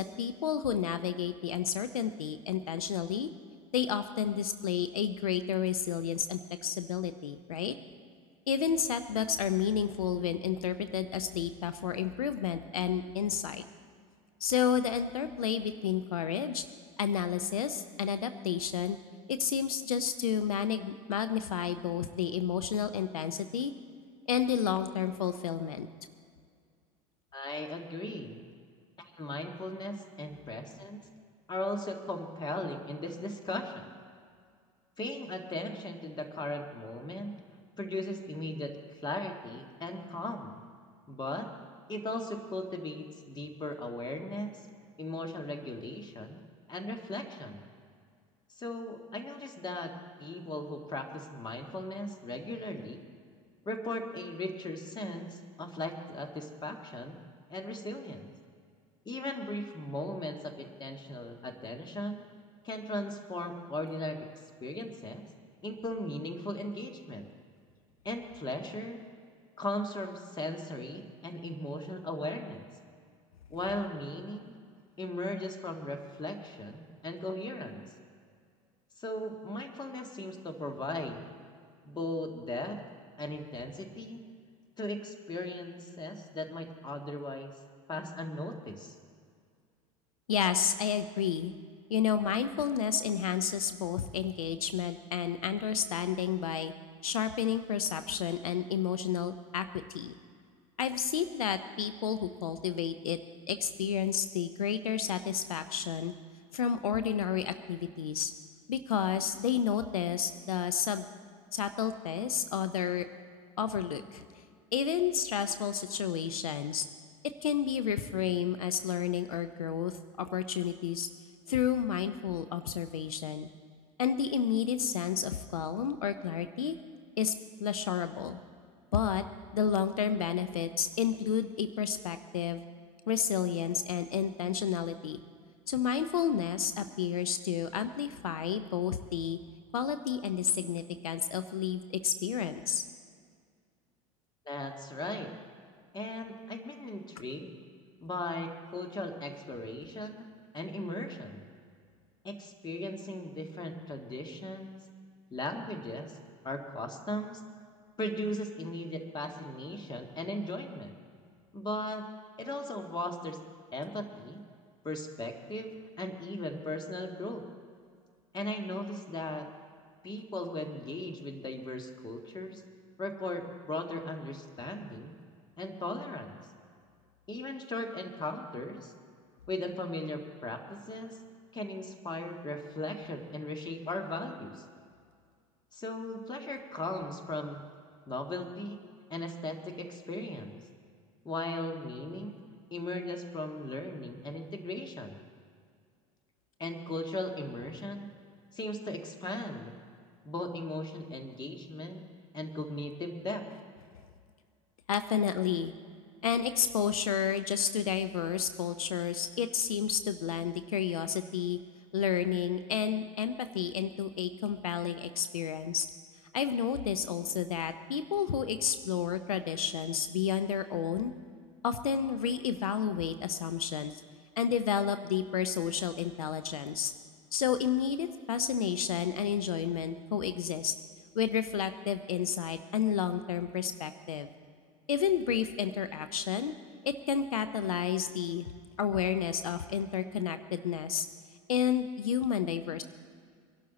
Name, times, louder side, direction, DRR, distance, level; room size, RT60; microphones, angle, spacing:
voice 1, 0.0-3.3 3.7-7.7 8.5-13.6 14.4-16.7 17.0-19.0 19.3-23.7 24.3-25.9 90.3-91.5 91.9-96.7 97.0-100.2 100.8-103.2 103.5-106.1 106.5-108.3 108.7-111.1 111.5-113.1 113.6-114.4 114.7-116.9 117.4-121.1 121.5-123.5 124.0-126.8 127.2-127.3 127.6-128.4 128.9-129.2 129.5-132.6 133.1-135.2 135.7-139.4 139.7-142.8 204.9-205.7 206.2-211.6 211.9-215.9 216.3-221.1 221.6-224.0 224.4-226.9 227.3-230.7 231.1-234.3 234.9-236.5 236.8-238.5 238.8-241.1 241.5-242.8, left 8 dB, 85° left, 11 dB, 0.5 m, -31 dB
voice 2, 27.3-28.4 29.0-31.0 31.5-33.9 35.0-37.4 37.8-40.6 41.1-41.5 41.9-44.6 45.0-46.4 46.7-47.6 48.6-49.9 50.2-53.0 53.6-57.2 57.5-58.3 59.1-62.2 62.6-64.3 64.6-65.3 65.6-67.3 68.1-69.0 69.6-72.6 73.5-74.5 75.0-77.8 79.0-81.2 81.8-82.8 83.2-84.2 84.8-87.6 87.9-89.0 144.5-145.3 145.9-147.6 148.0-150.3 150.5-151.4 152.2-154.8 155.3-156.2 156.4-157.4 158.0-160.9 161.5-162.0 162.4-163.4 163.7-164.4 164.8-167.4 168.3-169.5 170.0-172.6 173.0-175.1 175.6-176.4 177.3-178.9 179.5-181.1 181.5-184.7 185.7-187.6 188.1-188.8 189.1-190.6 191.3-192.4 192.7-195.2 196.6-198.1 198.5-199.8 200.3-202.0 202.3-203.4, left 1 dB, 25° left, 5 dB, 1.7 m, -38 dB
23.0 x 12.0 x 4.0 m, 2.1 s
hypercardioid pair, 75°, 18 cm